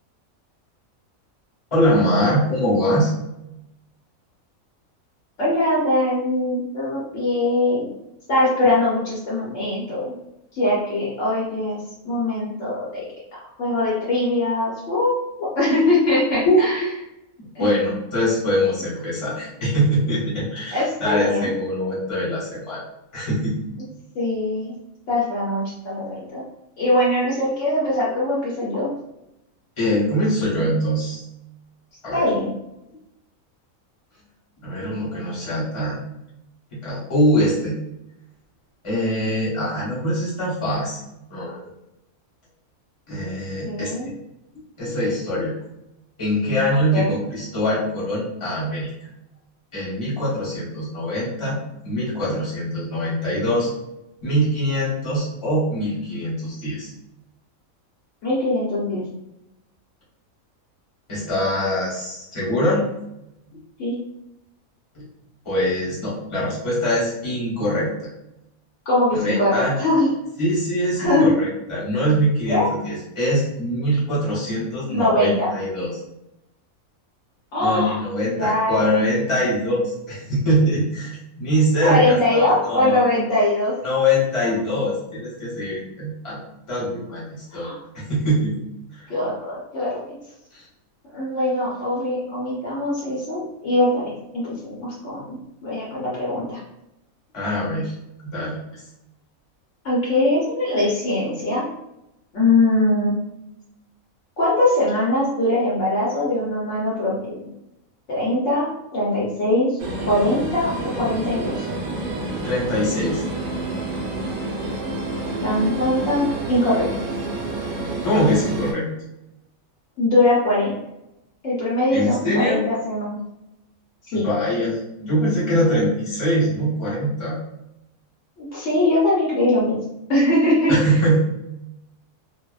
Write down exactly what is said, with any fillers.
Hola Mar, ¿cómo vas? Hola, Dani, ¿todo bien? Estaba esperando mucho este momento, ya que hoy es momento de juego de trivias. ¡Woo! Bueno, entonces podemos empezar. Está A ese bien. como el momento de la semana. Sí, estaba esperando mucho este momento. Y bueno, no sé, ¿quieres empezar tú o empiezo yo? Eh, comienzo yo entonces. A Está ver, bien. a ver uno que no sea tan complicado. Uh, este. Eh, ah, no, pues está fácil. No, no. Eh, este, Sí, esta de historia. ¿En qué año ok. llegó Cristóbal Colón a América? ¿En mil cuatrocientos noventa, mil cuatrocientos noventa y dos, mil quinientos o mil quinientos diez? Mil quinientos diez. ¿Estás segura? Sí. Pues no, la respuesta es incorrecta. ¿Cómo que es Fue incorrecto? a... Sí, sí, es incorrecta. No es mil ¿Qué? quinientos diez, es mil cuatrocientos Noventa. noventa y dos. No, ni ¡Oh! noventa, Rayos. cuarenta y dos. Ni cerca ¿cuarenta y estaba. dos o No, noventa y dos? noventa y dos. Tienes que seguir intentando. Estás muy mal en historia. Qué horror, qué vergüenza. Bueno, obvi- omitamos eso y otra vez empecemos con, bueno, con la pregunta. A ver, dale, pues. Aunque es una de ciencia, mm, ¿cuántas semanas dura el embarazo de un humano promedio? ¿treinta, treinta y seis, cuarenta o cuarenta y dos? treinta y seis. Tan, tan, tan, incorrecto. ¿Cómo que es incorrecto? Dura cuarenta. El promedio ¿En son serio? cuarenta semanas. Sí, Vaya, yo pensé que era treinta y seis, no cuarenta. sí, yo también creí lo mismo.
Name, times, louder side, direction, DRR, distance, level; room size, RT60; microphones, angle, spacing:
voice 1, 1.7-3.1 16.4-16.6 17.6-22.8 23.1-23.6 29.8-31.2 32.0-32.2 34.6-36.1 36.8-37.7 38.8-41.0 41.3-41.7 43.1-43.9 44.8-45.5 46.2-48.9 49.7-53.7 54.2-56.9 61.1-62.8 64.9-65.0 65.4-68.1 69.1-69.8 70.4-75.9 77.6-83.0 83.8-86.4 86.7-87.7 87.9-88.6 88.9-89.1 90.5-90.6 97.3-97.9 98.2-98.6 112.4-113.2 118.0-118.9 121.9-122.6 124.1-127.4 130.7-131.2, equal, 25° left, -8 dB, 0.9 m, -23 dB
voice 2, 5.4-7.9 8.3-10.1 10.5-11.8 12.0-13.0 13.3-16.8 17.5-17.6 20.7-21.5 24.1-24.7 25.1-26.4 26.8-28.9 32.1-32.5 43.6-44.1 46.9-47.1 58.2-59.0 63.8-64.0 68.9-70.1 71.0-71.3 72.5-72.7 74.9-75.5 77.5-78.0 78.3-79.0 81.8-83.8 84.4-84.6 87.5-87.7 89.1-90.2 91.1-96.6 99.8-101.6 102.3-103.2 104.4-107.5 108.1-108.7 108.9-109.8 110.1-110.7 111.0-111.7 115.4-116.9 120.0-120.8 121.4-123.2 124.1-124.2 128.4-129.8 130.1-131.2, left 1 dB, 65° left, -7 dB, 1.0 m, -21 dB
spaceship takeoff, 109.8-118.7, right 2 dB, 80° right, 1.1 m, -28 dB
2.6 x 2.1 x 2.3 m, 0.86 s
omnidirectional pair, 1.5 m